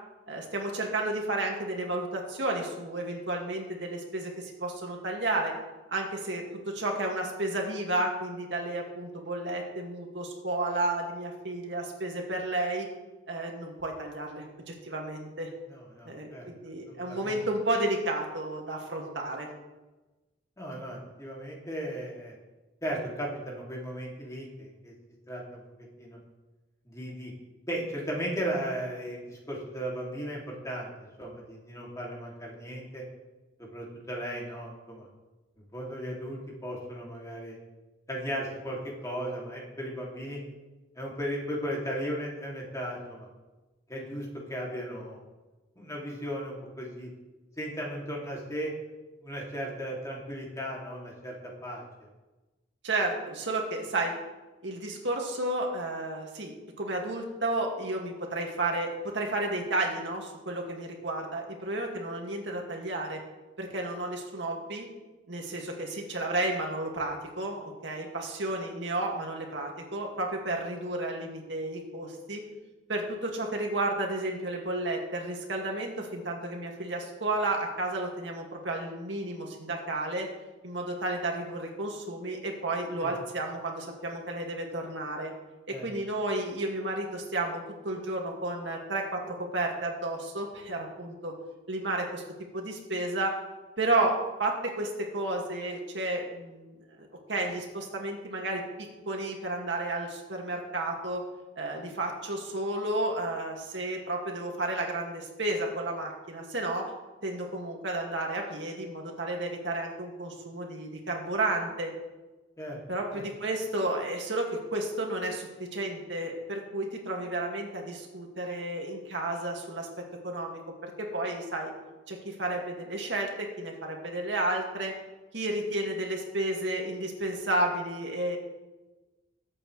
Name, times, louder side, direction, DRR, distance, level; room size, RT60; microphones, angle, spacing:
voice 1, 0.3-5.5 5.9-12.9 13.3-15.5 16.1-19.5 52.8-54.1 54.6-56.5 56.8-63.2 63.6-64.9 65.3-72.4 72.9-80.3 80.6-85.3 85.7-91.3 91.7-92.2 92.5-93.4 93.8-94.1 94.4-98.6 99.1-101.2 101.6-106.8 107.2-111.9 112.9-119.9 120.2-121.7 122.1-124.9 125.3-128.4, right 2 dB, 70° right, 0 dB, 2.3 m, -32 dB
voice 2, 15.7-16.5 16.9-17.4 20.6-22.3 22.8-24.9 25.3-26.2 26.8-27.3 27.7-30.9 31.2-33.0 33.7-35.1 35.7-37.6 38.1-40.4 41.0-43.3 43.9-45.2 45.8-47.1 47.6-48.7 49.2-51.3 51.6-51.8 83.0-83.1 85.7-85.9 112.6-112.8 113.1-113.2, equal, 15° left, -3 dB, 2.8 m, -36 dB
21.0 x 8.5 x 3.3 m, 1.1 s
head